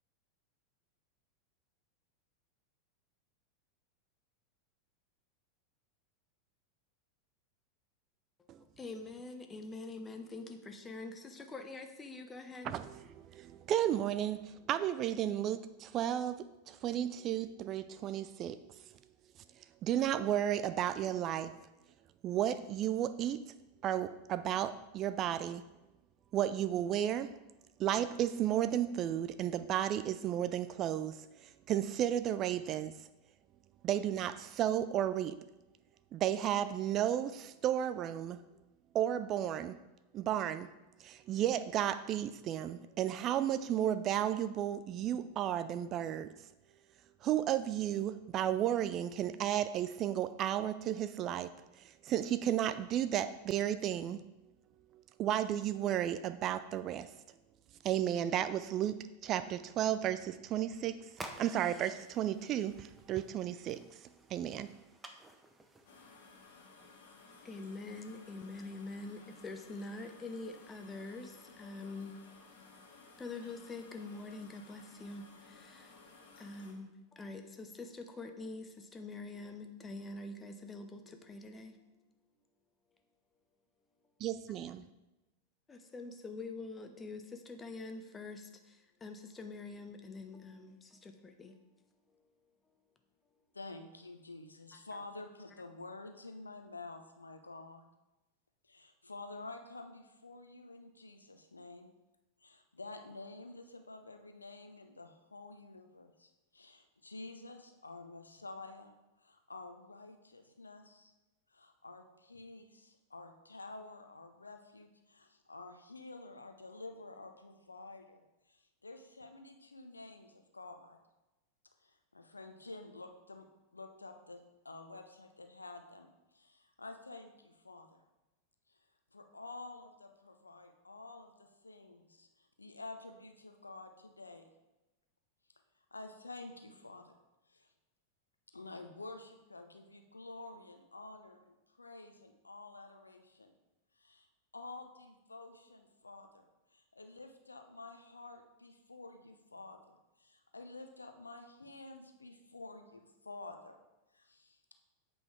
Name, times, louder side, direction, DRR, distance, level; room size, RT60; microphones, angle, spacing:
voice 1, 8.6-12.8 67.4-72.4 73.2-75.9 76.4-81.8 85.7-91.6, left 3 dB, 15° left, 6 dB, 0.9 m, -45 dB
voice 2, 12.6-18.6 19.8-21.6 22.2-23.4 23.8-25.6 26.3-27.3 27.8-31.2 31.7-32.9 33.8-35.4 36.1-38.4 38.9-39.8 40.1-40.7 41.0-46.3 47.2-51.5 52.0-54.2 55.2-57.1 57.8-61.0 61.4-63.9 64.3-64.7 84.2-84.8, right 11 dB, 35° right, 13 dB, 0.4 m, -33 dB
sound 1, 61.1-66.3, right 2 dB, 10° right, 0.8 m, -52 dB
sound 2, 65.9-76.7, left 3 dB, 60° left, 1.7 m, -57 dB
voice 3, 93.5-97.9 98.6-101.9 102.4-111.1 111.5-121.0 121.8-123.5 123.7-128.0 128.7-128.8 129.1-134.5 135.9-137.1 137.5-137.7 138.5-143.5 144.0-144.3 144.5-153.8 154.1-154.6, left 3 dB, 80° left, 6 dB, 0.8 m, -50 dB
8.0 x 5.4 x 4.5 m, 1.0 s
figure-of-eight pair, 90°, 0 cm